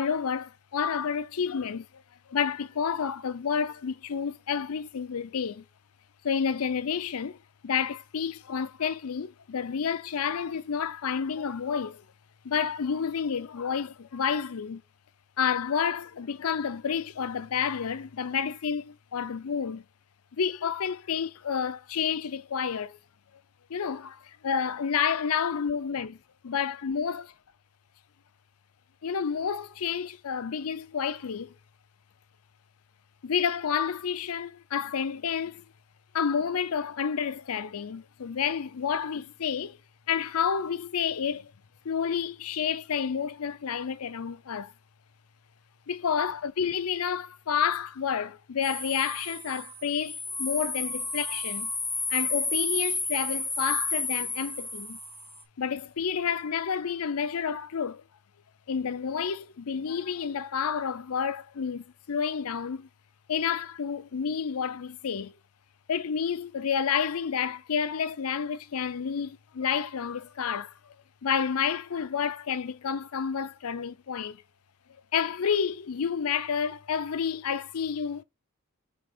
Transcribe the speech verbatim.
followers, or our achievements, but because of the words we choose every single day. So, in a generation that speaks constantly, the real challenge is not finding a voice, but using it voice wisely. Our words become the bridge or the barrier, the medicine or the wound. We often think uh, change requires, you know, uh, li- loud movements, but most, you know, most change uh, begins quietly with a conversation, a sentence, a moment of understanding. So, when what we say and how we say it slowly shapes the emotional climate around us. Because we live in a fast world where reactions are praised more than reflection and opinions travel faster than empathy. But speed has never been a measure of truth. In the noise, believing in the power of words means slowing down enough to mean what we say. It means realizing that careless language can leave lifelong scars, while mindful words can become someone's turning point. Every you matter, every I see you,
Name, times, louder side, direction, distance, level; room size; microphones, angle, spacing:
voice 1, 0.0-2.0 2.3-5.6 6.2-7.4 7.6-12.0 12.4-14.8 15.4-19.8 20.3-23.0 23.7-26.2 26.4-27.3 29.0-31.6 33.2-35.6 36.1-39.8 40.1-41.5 41.8-44.7 45.9-51.7 52.1-55.0 55.6-58.0 58.7-62.9 63.3-65.3 65.9-70.9 71.2-74.4 75.1-78.2, left 7 dB, 85° left, 0.5 m, -30 dB
sound 1, 48.6-55.4, left 3 dB, 10° left, 1.1 m, -31 dB
5.6 x 3.4 x 5.1 m
head